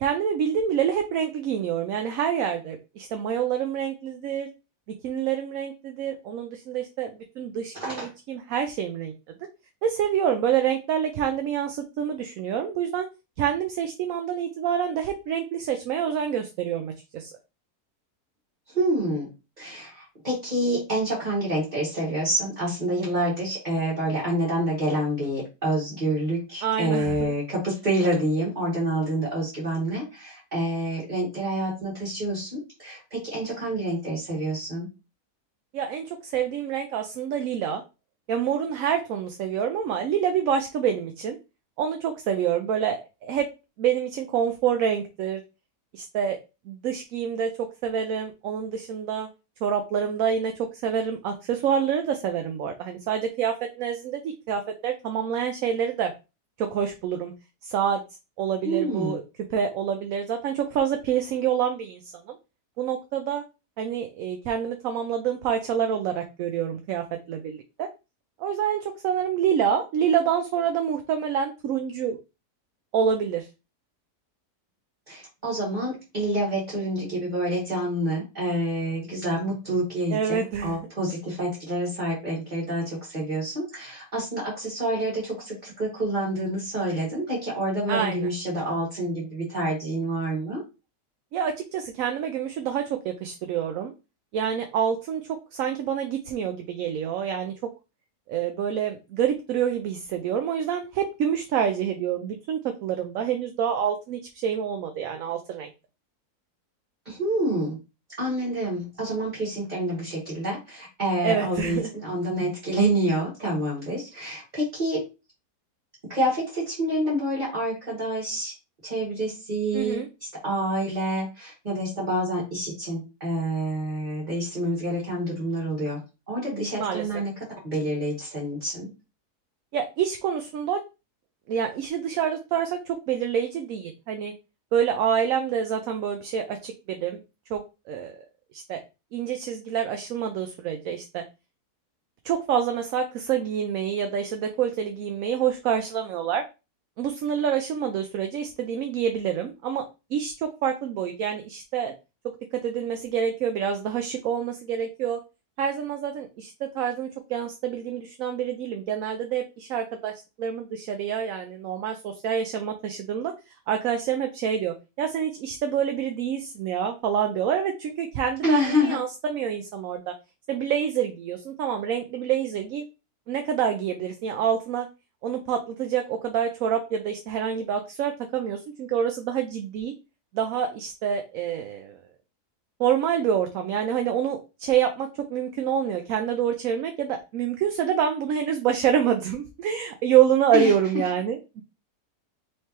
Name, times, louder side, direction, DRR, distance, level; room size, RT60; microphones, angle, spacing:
voice 1, 0.0-4.5 5.0-7.1 7.4-9.1 9.8-13.1 13.4-17.3 26.6-27.3 35.7-37.8 38.3-41.4 41.8-43.5 43.8-45.4 45.9-46.4 46.7-49.3 49.6-56.1 56.6-57.3 57.6-58.0 58.4-59.2 59.5-62.0 62.3-62.4 62.8-63.4 63.8-67.9 68.4-72.2 72.9-73.5 80.1-80.8 87.9-88.3 91.3-93.9 94.3-95.2 95.5-97.5 98.3-105.7 111.2-111.9 119.7-120.1 126.8-127.1 129.7-130.8 131.5-134.3 134.7-137.2 137.5-137.6 137.9-138.2 138.5-138.8 139.1-141.2 142.2-146.4 147.0-149.8 150.1-151.9 152.5-155.2 155.6-163.3 163.7-170.1 170.5-172.8 173.3-174.9 175.2-179.9 180.3-182.0 182.8-191.6, right 8 dB, 70° right, 5 dB, 0.9 m, -27 dB
voice 2, 7.7-8.1 18.7-19.3 19.6-34.9 58.6-59.2 75.1-90.6 107.0-107.8 108.2-115.0 116.1-118.5 118.8-126.0 126.3-127.3 127.6-128.9 168.4-169.0 190.5-190.7, right 1 dB, 30° right, -6 dB, 1.7 m, -27 dB
4.4 x 3.3 x 2.8 m, 0.28 s
omnidirectional pair, 1.6 m